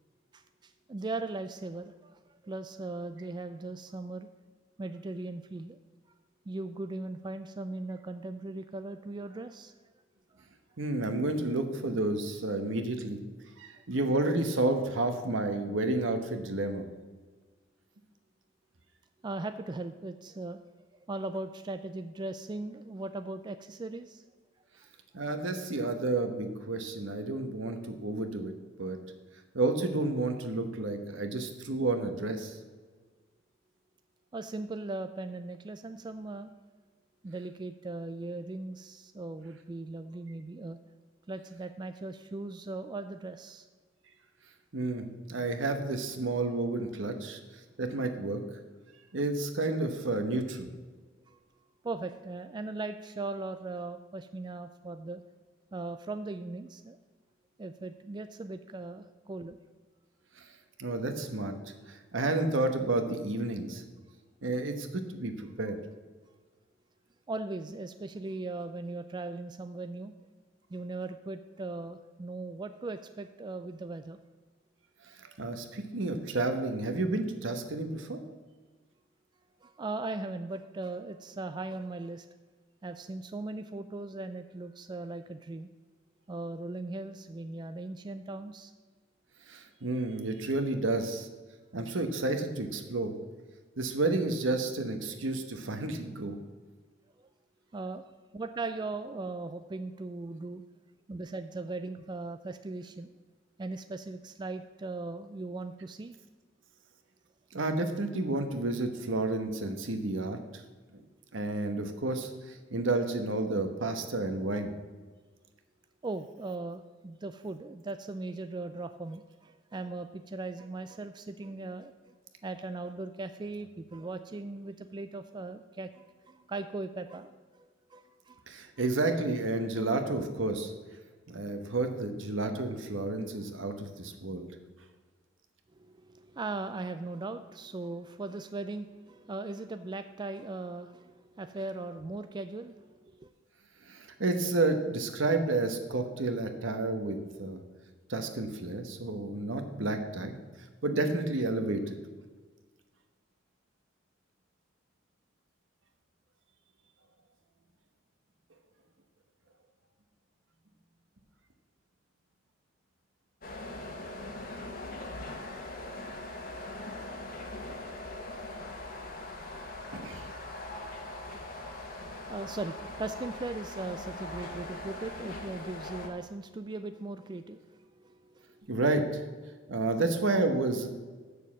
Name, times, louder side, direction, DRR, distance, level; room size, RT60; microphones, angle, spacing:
voice 1, 0.3-4.3 4.8-5.8 6.5-9.7 19.2-20.6 21.1-24.2 34.3-36.5 37.2-40.8 41.3-43.7 51.3-51.4 51.8-55.2 55.7-57.0 57.6-59.6 67.3-70.1 70.7-74.2 79.6-82.3 82.8-85.7 86.3-88.7 97.2-97.3 97.7-100.6 101.1-103.1 103.6-106.2 116.0-122.2 122.4-128.4 135.8-143.3 172.0-178.7, right 2 dB, 25° right, 9 dB, 0.3 m, -39 dB
voice 2, 10.8-13.2 13.6-16.9 25.1-28.5 28.8-29.0 29.5-32.6 44.7-47.4 47.8-48.4 49.1-50.7 60.4-60.5 60.8-61.5 61.9-63.8 64.4-65.8 75.4-78.2 89.5-91.3 91.7-93.1 93.8-96.4 107.5-110.6 110.9-111.0 111.3-114.7 128.5-130.7 131.3-134.5 143.8-147.6 148.1-150.3 150.8-152.0 169.9-170.3 178.7-179.2 179.7-180.9, right 2 dB, 75° right, 7 dB, 1.1 m, -31 dB
sound 1, 163.4-176.1, left 1 dB, 45° left, 1.3 m, -41 dB
7.3 x 6.6 x 7.6 m, 1.4 s
head